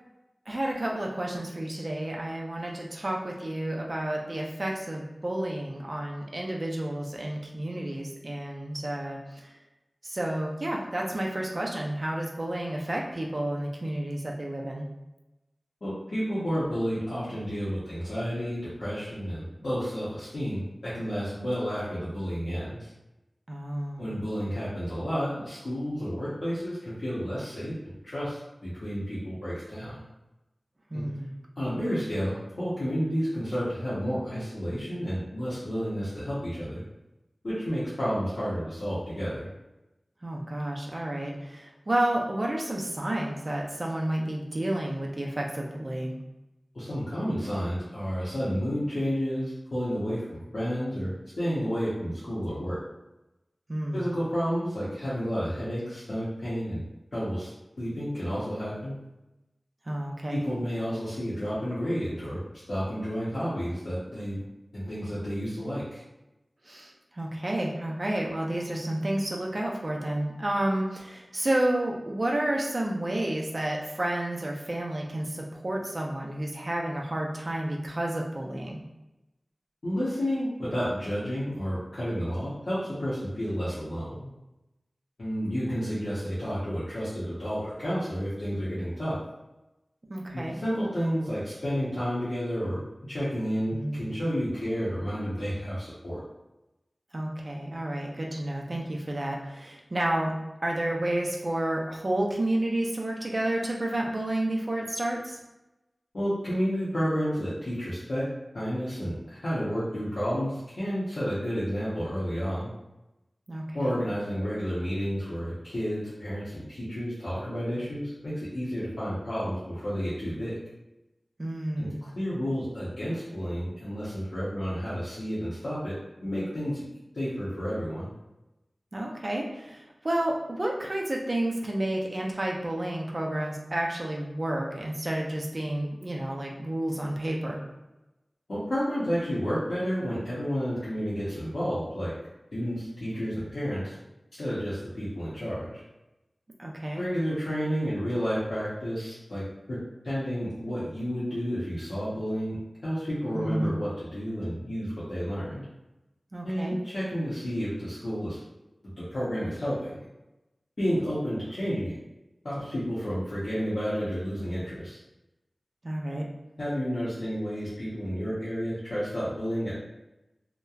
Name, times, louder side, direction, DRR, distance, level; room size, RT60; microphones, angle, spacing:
voice 1, 0.5-9.5 10.0-14.8 23.5-24.1 30.9-31.3 40.2-46.2 53.7-54.1 59.9-60.4 66.6-78.8 90.1-90.6 93.7-94.2 97.1-100.3 100.6-105.4 113.5-113.9 121.4-122.0 128.9-137.6 146.6-147.0 153.3-153.7 156.3-156.8 165.8-166.3, right 1 dB, 50° right, -1 dB, 0.5 m, -30 dB
voice 2, 15.8-22.9 24.0-27.7 28.1-30.0 30.9-31.0 31.6-36.8 37.4-39.5 46.7-52.8 53.9-56.8 57.1-57.5 57.8-58.9 60.3-62.4 62.7-64.4 64.7-66.0 79.8-84.3 85.2-89.2 90.3-96.2 106.1-108.3 108.5-112.7 113.7-120.6 121.8-126.0 126.2-126.8 127.1-128.1 138.5-142.1 142.5-144.0 144.3-145.8 146.9-149.8 150.0-152.6 152.8-155.6 156.4-158.4 159.0-160.0 160.8-162.0 162.4-165.0 166.6-169.7, equal, 85° left, -11 dB, 0.7 m, -31 dB
2.8 x 2.1 x 2.3 m, 0.98 s
wide cardioid pair, 55°, 0 cm